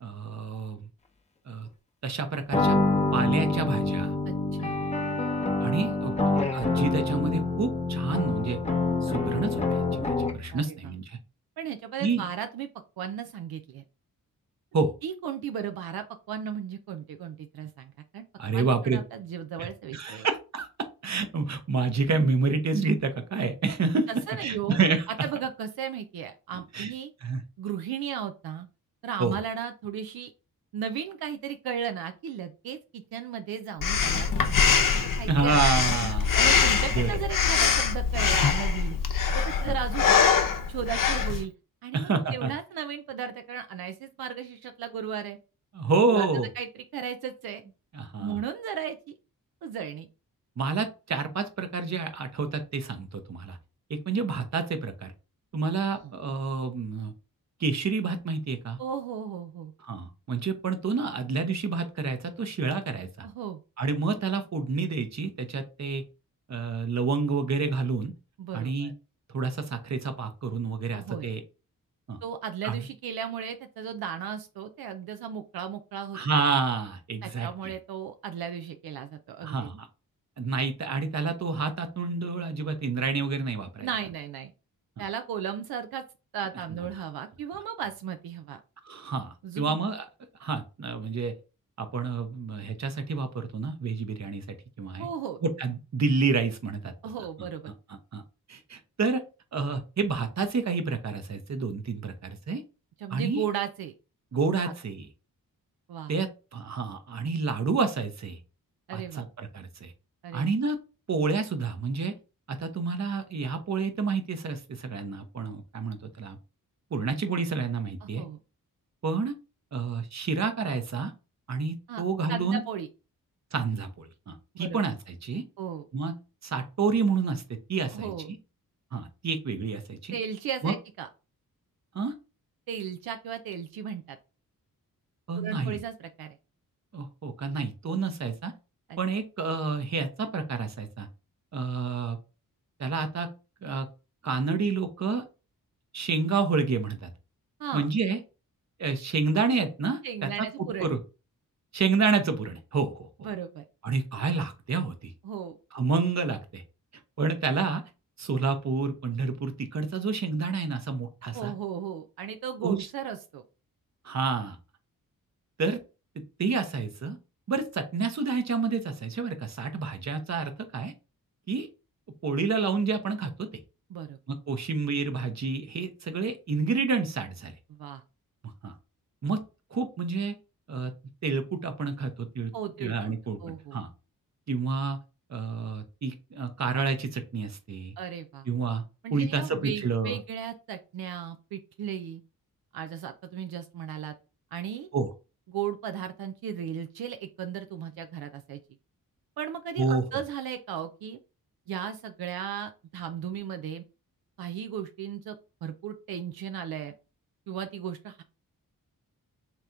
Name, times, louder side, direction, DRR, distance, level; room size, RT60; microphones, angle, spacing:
voice 1, 0.0-0.9 1.5-1.7 2.0-2.8 3.1-4.1 5.6-6.1 6.5-8.6 9.0-11.2 12.0-12.3 14.7-14.9 18.4-19.0 19.6-19.7 19.9-20.7 21.0-24.1 24.4-25.0 26.7-26.9 27.2-27.4 29.2-29.4 35.3-36.6 36.9-37.2 39.7-39.8 41.9-42.5 45.7-46.5 47.9-48.4 50.6-53.6 53.9-55.1 55.5-57.1 57.6-58.8 59.8-63.3 63.8-66.0 66.5-68.1 68.5-68.9 69.3-71.4 72.1-72.2 72.6-72.9 76.1-77.7 79.4-79.9 80.4-83.9 88.8-90.0 90.4-91.3 91.8-94.4 94.8-95.1 95.4-96.9 98.1-98.2 98.5-99.2 99.5-102.6 103.1-103.4 104.3-105.1 106.1-108.4 108.9-109.9 110.3-110.8 111.1-112.1 112.5-116.4 116.9-118.2 119.0-119.3 119.7-121.1 121.5-122.6 123.5-125.4 125.9-126.1 126.4-127.4 127.7-128.4 128.9-130.1 130.6-130.7 131.9-132.1 135.3-135.8 136.9-138.5 139.0-141.1 141.5-142.2 142.8-143.3 143.6-143.9 144.2-145.2 145.9-147.1 147.7-148.2 148.8-151.0 151.7-153.1 153.8-155.1 155.7-156.6 157.2-157.8 158.2-161.5 162.6-162.8 164.0-164.6 165.6-165.8 166.4-167.2 167.5-170.9 171.5-171.7 172.2-173.5 174.3-177.5 178.6-178.7 179.2-179.4 179.7-180.3 180.7-180.9 181.2-182.5 182.8-183.4 183.7-183.9 184.5-185.0 185.3-187.9 188.5-188.8 189.1-190.2 194.9-195.1 199.8-200.0, right 4 dB, 50° right, 8 dB, 0.8 m, -29 dB
sound 1, 2.5-10.6, left 3 dB, 20° left, 0.7 m, -26 dB
voice 2, 4.3-4.9 10.5-10.8 11.6-12.7 13.0-13.8 15.0-18.2 18.5-20.3 24.1-24.8 25.1-27.1 27.6-28.7 29.0-30.3 30.7-34.6 35.2-35.8 36.3-39.0 39.3-40.1 40.7-41.5 41.8-45.4 46.1-46.3 46.6-47.6 48.2-49.1 49.6-50.1 56.0-56.1 58.8-59.7 63.2-63.6 68.4-68.9 70.9-71.3 72.2-76.2 77.2-79.7 83.8-84.5 85.0-86.0 86.3-88.6 89.4-89.8 95.0-95.4 97.0-97.7 103.0-103.9 104.6-104.7 105.9-106.1 108.9-109.3 110.2-110.5 118.0-118.4 121.9-122.0 122.3-122.9 124.6-124.8 125.6-125.9 127.9-128.3 130.1-131.1 132.7-134.2 135.4-136.4 138.9-139.0 147.6-147.9 150.0-150.9 153.2-153.6 155.2-155.5 161.3-163.4 173.9-174.2 177.7-178.0 182.5-183.1 183.4-183.8 188.0-188.5 189.0-192.2 192.7-194.1 194.5-194.9 195.5-198.6 199.4-201.2 201.7-203.8 204.4-205.4 205.6-206.9 207.5-208.2, right 9 dB, 85° right, 8 dB, 0.5 m, -35 dB
Breathing, 33.8-41.4, left 6 dB, 60° left, 0.8 m, -23 dB
3.4 x 3.0 x 3.7 m, 0.31 s
cardioid pair, 75°, 36 cm